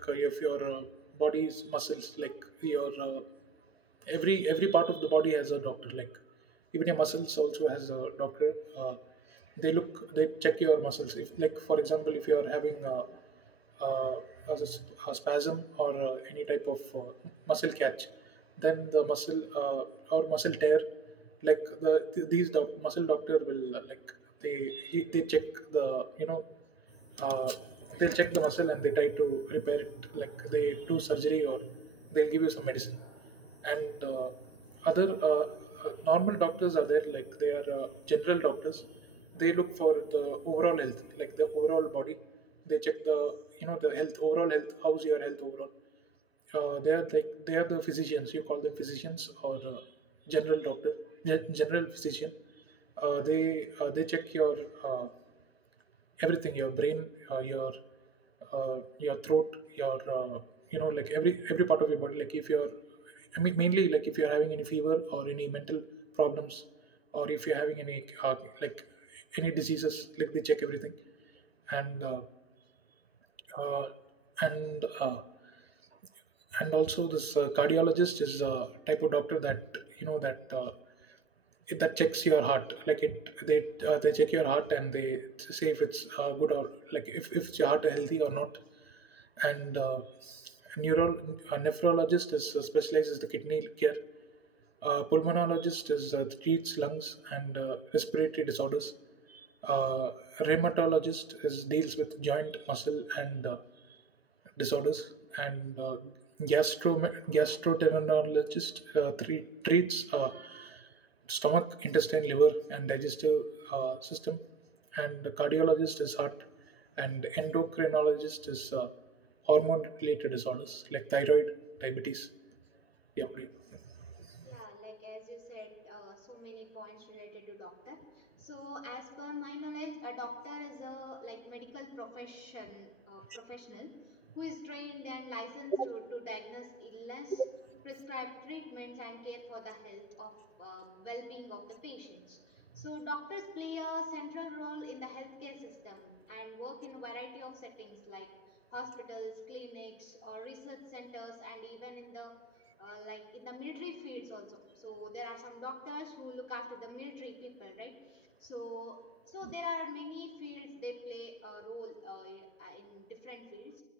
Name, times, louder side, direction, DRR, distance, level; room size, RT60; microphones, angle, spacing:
voice 1, 0.0-2.4 2.6-3.3 4.1-6.1 6.7-9.0 9.6-13.2 13.8-17.1 17.5-18.1 18.6-20.9 21.4-23.9 24.4-26.4 27.2-31.7 32.1-33.0 33.6-34.3 34.8-38.9 39.3-42.2 42.7-45.7 46.5-49.8 50.3-50.9 51.2-52.3 53.0-55.1 56.2-57.8 58.4-59.5 59.7-60.4 60.7-62.8 63.3-65.9 66.2-66.6 67.1-68.8 69.1-70.9 71.7-72.2 73.5-73.9 74.4-75.2 76.5-80.7 81.7-88.5 89.4-94.0 94.8-98.9 99.3-103.6 104.6-106.1 106.4-110.9 111.3-114.4 114.9-116.4 117.0-118.9 119.5-121.5 121.8-122.3 123.2-123.5 124.2-124.5 159.4-159.5, right 5 dB, 55° right, 17 dB, 0.5 m, -30 dB
sound 1, 26.9-41.9, left 1 dB, 30° left, 6.5 m, -54 dB
voice 2, 124.4-133.9 134.3-137.4 137.8-140.3 140.6-148.3 148.7-152.3 152.8-159.0 159.2-163.7, left 1 dB, 75° left, 0 dB, 4.2 m, -44 dB
28.0 x 10.5 x 4.5 m, 1.5 s
hypercardioid pair, 175°, 39 cm